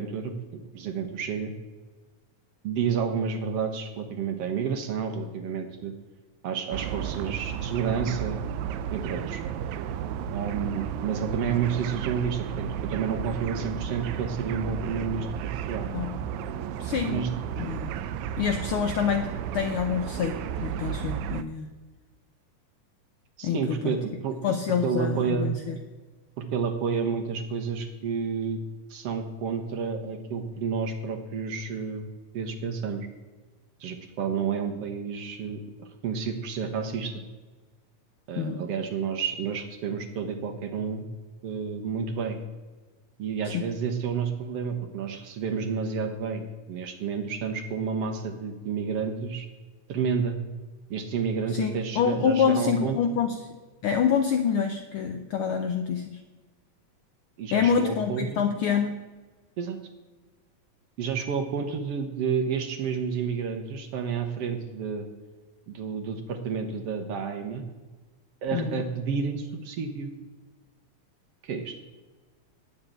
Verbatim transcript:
o presidente do Chega, diz algumas verdades relativamente à imigração, relativamente às, às forças de segurança, entre outros. Um, mas ele também é muito sensacionalista, portanto, eu também não confio a cem por cento que ele seria um bom primeiro-ministro de Portugal. Sim. Mas... E as pessoas também têm algum receio, penso eu. Sim, porque, porque, porque, ele apoia, porque ele apoia muitas coisas que são contra aquilo que nós próprios portugueses pensamos. Ou seja, Portugal não é um país reconhecido por ser racista. Uh, aliás, nós, nós recebemos todo e qualquer um uh, muito bem. E às Sim. vezes esse é o nosso problema, porque nós recebemos demasiado bem. Neste momento estamos com uma massa de imigrantes tremenda. Estes imigrantes Sim. até chegar, um, um já chegaram um ponto, é, um vírgula cinco milhões que estava a dar nas notícias. É muito com um país tão pequeno. Exato. E já chegou ao ponto de, de estes mesmos imigrantes estarem à frente de, do, do departamento da, da AIMA a, a pedirem subsídio. O que é isto?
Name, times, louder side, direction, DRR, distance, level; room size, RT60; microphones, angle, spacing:
voice 1, 0.0-1.5 2.6-5.9 6.4-8.4 8.9-9.4 10.3-15.3 15.7-15.9 17.1-17.3 23.4-24.4 24.7-25.5 26.4-28.6 28.9-32.1 32.3-33.1 33.8-37.1 38.3-41.1 41.4-42.4 43.2-49.5 49.9-50.4 50.9-53.0 57.4-58.4 59.6-59.8 61.0-65.1 65.7-67.7 68.4-70.1 71.4-71.7, right 6 dB, 65° right, 6 dB, 1.9 m, -30 dB
a murder of jackdaws, 6.7-21.4, right 9 dB, 90° right, 2.0 m, -33 dB
voice 2, 16.8-17.3 17.6-17.9 18.4-21.7 23.4-23.9 24.4-25.8 38.4-38.6 43.4-43.7 51.5-53.4 53.8-56.2 57.5-59.0 68.5-68.8, left 7 dB, 85° left, 7 dB, 1.2 m, -26 dB
9.7 x 7.9 x 8.7 m, 1.3 s
omnidirectional pair, 3.3 m